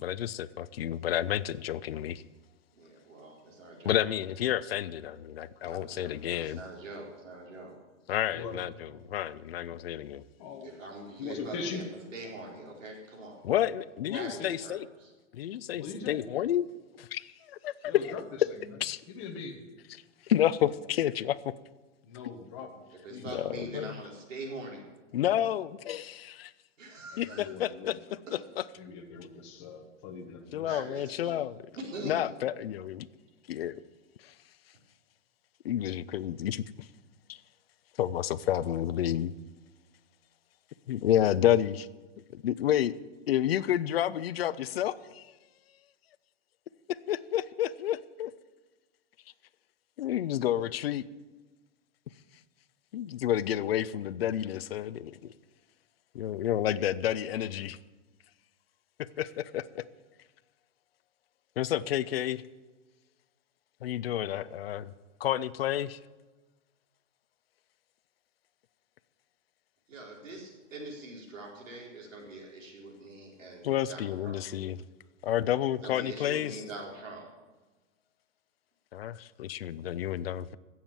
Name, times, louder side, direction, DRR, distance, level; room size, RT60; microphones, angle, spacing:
voice 1, 0.0-2.2 3.8-6.6 8.1-10.2 13.4-14.9 15.3-16.7 17.0-18.1 18.4-18.5 18.8-19.0 19.9-21.6 23.3-23.9 25.1-26.5 27.2-28.2 28.6-28.7 30.5-31.6 32.0-33.1 33.5-33.8 34.2-34.3 35.6-36.6 37.3-37.4 38.0-39.3 40.9-41.9 42.3-43.0 43.3-45.3 46.9-48.3 50.0-51.1 52.9-55.3 56.1-57.8 59.0-59.9 61.6-62.4 63.8-64.9 65.2-66.0 73.6-74.8 75.2-76.6 78.9-80.6, left 11 dB, 55° left, 15 dB, 0.5 m, -30 dB
voice 2, 2.7-4.0 5.6-7.7 10.6-11.8 12.1-13.4 14.1-15.1 23.0-24.8 26.8-27.5 28.3-28.4 30.7-31.4 31.8-32.1 69.9-74.4 75.8-77.2, right 2 dB, 90° right, -1 dB, 4.2 m, -43 dB
voice 3, 10.4-10.7 11.2-11.8 14.0-14.5 15.8-16.3 17.8-18.2 18.6-18.7 19.1-19.6 22.0-22.8 23.1-23.3 27.1-28.0 28.3-28.5 28.8-30.8, left 5 dB, 25° left, 3 dB, 1.2 m, -41 dB
15.5 x 7.3 x 7.4 m, 1.2 s
hypercardioid pair, 175°, 37 cm